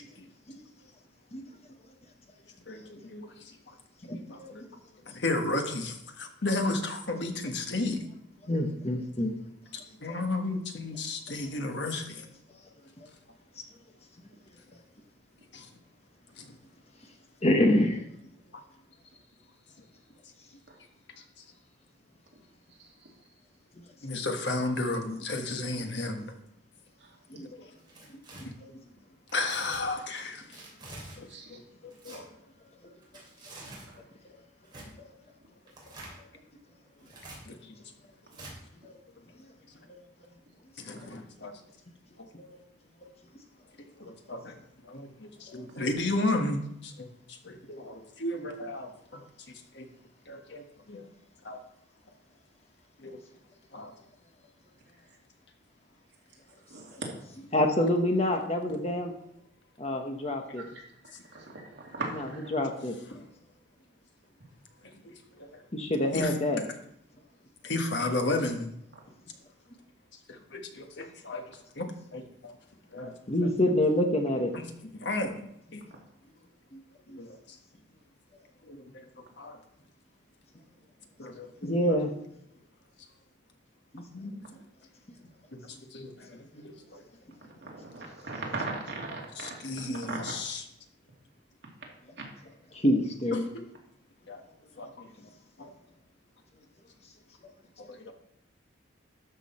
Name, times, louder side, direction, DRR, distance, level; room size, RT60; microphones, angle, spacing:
voice 1, 2.7-3.5 4.3-4.7 5.1-8.0 10.0-12.2 15.5-15.7 16.4-16.5 24.0-26.3 27.6-27.7 29.3-30.6 31.2-31.6 32.0-32.2 37.5-37.8 40.8-41.5 44.0-44.5 44.8-49.2 49.7-49.9 50.3-51.1 51.4-51.6 53.0-53.2 53.7-53.9 65.4-65.5 66.1-66.7 67.6-68.7 70.3-71.5 71.8-71.9 72.1-72.5 72.9-73.1 73.4-73.8 74.5-74.6 74.9-75.8 77.2-77.4 78.6-79.1 79.4-79.6 81.2-82.0 84.1-84.4 85.5-85.6 85.9-87.0 89.3-90.7 93.3-93.6 94.3-94.4 94.8-95.1 95.6-95.7 97.8-98.1, left 2 dB, 60° left, 4 dB, 1.3 m, -34 dB
voice 2, 4.1-4.5 8.4-9.3 17.4-18.0 27.3-27.5 38.8-38.9 42.3-42.6 57.5-59.1 59.8-60.7 62.1-63.0 65.7-66.6 73.3-74.5 76.7-76.8 77.1-77.2 81.6-82.1 83.9-84.0 89.8-90.0 92.7-93.4, left 1 dB, 30° left, 3 dB, 1.1 m, -27 dB
Tearing, 27.7-28.4 29.3-29.8 30.5-31.2 31.9-32.2 33.0-33.9 34.6-34.9 35.7-36.2 37.0-37.4 38.3-38.5, right 2 dB, 25° right, 3.1 m, -46 dB
voice 3, 61.3-62.5 87.6-89.6 90.1-90.2, right 3 dB, 60° right, -2 dB, 2.4 m, -37 dB
12.5 x 6.2 x 4.3 m, 0.75 s
head